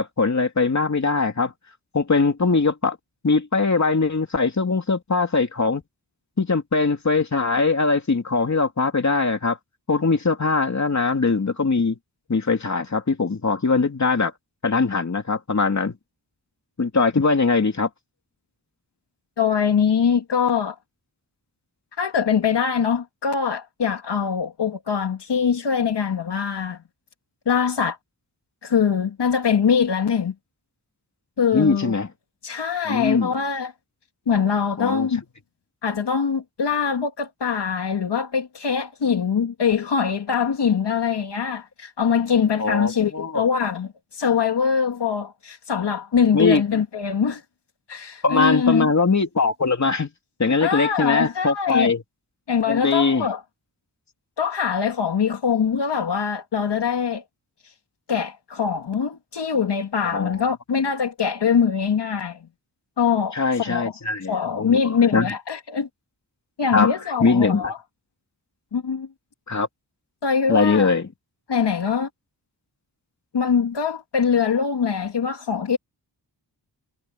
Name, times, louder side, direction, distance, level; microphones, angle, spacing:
voice 1, 0.0-1.5 1.9-3.0 3.2-5.8 6.4-9.6 9.9-12.0 12.3-14.3 14.6-15.9 16.8-17.9 31.5-32.1 32.9-33.3 34.8-35.1 42.6-43.4 46.3-46.6 48.2-50.1 50.4-52.0 52.7-53.3 60.0-60.3 63.3-65.3 66.7-66.9 67.2-67.7 69.5-69.7 70.5-71.0, left 4 dB, 40° left, 3.1 m, -21 dB
voice 2, 19.4-20.8 22.0-26.8 27.5-28.0 28.6-30.3 31.4-32.0 32.4-33.7 34.3-35.2 35.8-47.4 47.9-48.9 50.6-51.9 52.5-53.4 54.4-57.2 58.1-62.5 63.0-63.9 64.3-65.9 66.6-67.8 68.7-69.1 70.2-70.9 71.5-72.1 73.3-75.8, left 6 dB, 75° left, 2.3 m, -23 dB
wide cardioid pair, 90°, 42 cm